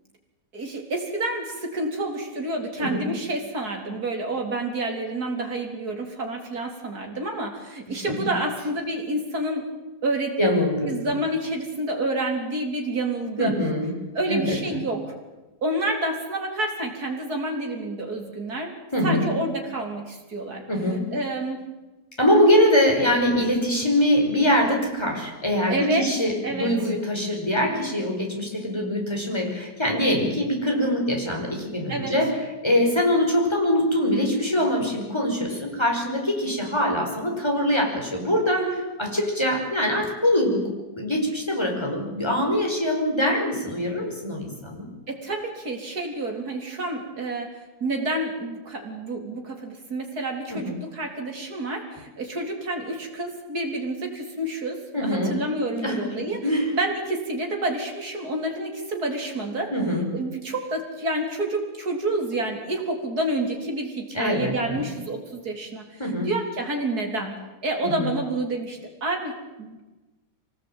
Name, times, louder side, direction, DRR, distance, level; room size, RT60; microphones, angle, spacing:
voice 1, 0.5-9.7 10.0-10.4 10.8-13.5 14.1-15.1 15.6-18.7 19.0-20.6 21.1-21.6 25.7-26.1 26.4-26.7 31.9-32.1 38.6-38.8 45.1-47.5 47.8-59.7 60.1-67.4 67.6-69.9, right 2 dB, 60° right, 2 dB, 4.5 m, -29 dB
voice 2, 10.4-10.9 13.4-13.9 14.3-14.8 18.9-19.3 20.7-21.1 22.2-32.4 32.6-38.7 39.0-40.7 41.0-44.9 50.5-50.7 54.9-55.4 55.8-56.7 59.7-60.1 64.1-64.9 66.0-66.3 67.8-68.1, left 1 dB, 15° left, 1 dB, 5.4 m, -23 dB
24.5 x 19.0 x 9.1 m, 1.1 s
omnidirectional pair, 1.8 m